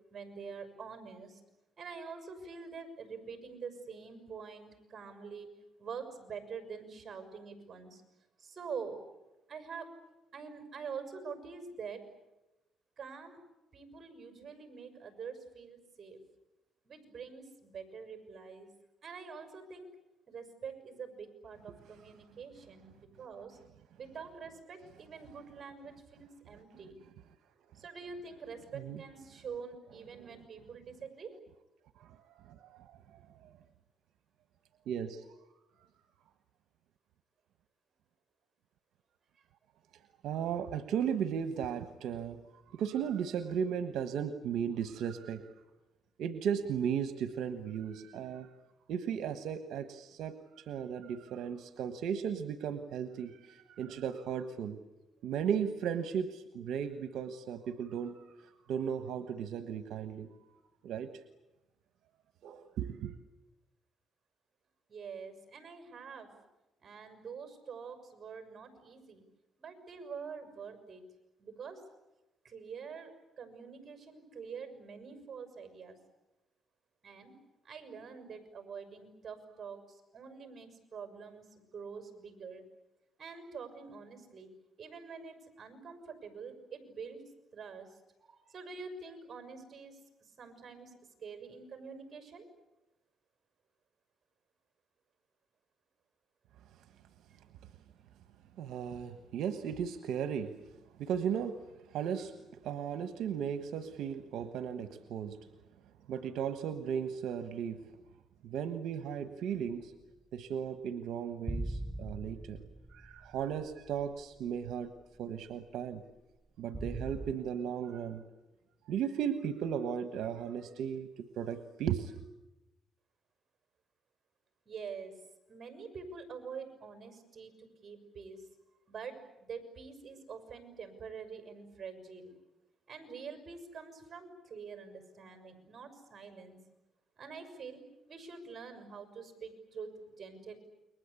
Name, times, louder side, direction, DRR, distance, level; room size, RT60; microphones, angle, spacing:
voice 1, 0.1-1.4 1.8-5.5 5.8-8.0 8.4-9.0 9.5-9.9 10.3-12.0 13.0-13.4 13.7-16.2 16.8-18.7 19.0-19.9 20.3-23.6 24.0-27.0 27.7-31.3 64.9-66.3 66.8-69.2 69.6-71.0 71.4-71.8 72.4-76.0 77.0-77.3 77.6-82.6 83.2-84.5 84.8-87.2 87.5-87.9 88.2-92.5 124.7-125.2 125.5-128.5 128.9-132.3 132.9-136.6 137.2-137.8 138.1-140.6, right 5 dB, 45° right, 8 dB, 6.3 m, -46 dB
voice 2, 32.0-33.5 34.9-35.2 35.8-35.9 40.2-42.4 42.7-45.5 46.2-48.5 48.9-54.8 55.2-60.3 60.8-61.2 62.4-63.1 98.6-100.5 101.0-101.6 101.9-102.3 102.6-105.4 106.1-107.8 108.4-109.9 110.3-112.6 112.9-114.9 115.2-116.0 116.6-118.2 118.9-122.2, right 8 dB, 80° right, 9 dB, 1.3 m, -36 dB
sound 1, 111.5-114.2 114.7-114.8 116.7-117.3, right 1 dB, 15° right, 0.9 m, -40 dB
29.0 x 23.5 x 8.4 m, 0.98 s
cardioid pair, 90°, 0 cm